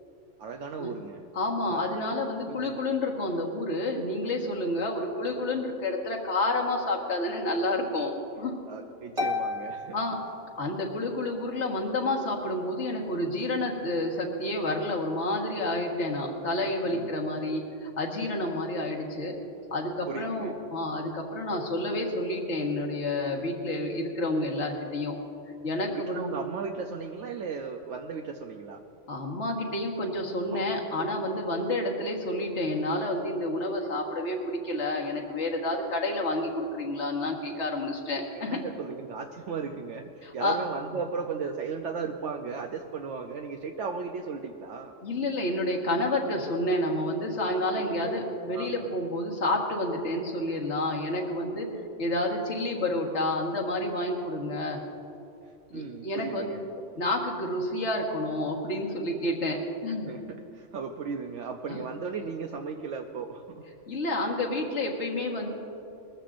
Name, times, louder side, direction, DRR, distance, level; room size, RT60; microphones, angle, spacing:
voice 1, 0.4-1.2 1.7-1.9 2.5-2.7 8.7-10.0 16.8-17.1 20.1-20.6 25.9-28.8 30.5-30.6 38.3-40.0 40.3-44.9 47.7-48.2 48.5-48.9 55.7-56.7 60.1-60.2 60.5-63.6, right 5 dB, 75° right, 3 dB, 1.0 m, -36 dB
voice 2, 1.3-8.6 9.9-10.2 10.6-19.4 19.7-25.2 25.6-26.3 29.1-38.6 40.2-40.6 45.0-51.7 52.0-54.8 55.7-56.5 57.0-60.1 61.7-61.8 63.9-65.5, left 1 dB, 70° left, 0 dB, 1.8 m, -29 dB
Harp, 9.2-11.0, left 3 dB, 25° right, 1.1 m, -33 dB
20.5 x 14.5 x 2.5 m, 2.8 s
omnidirectional pair, 1.2 m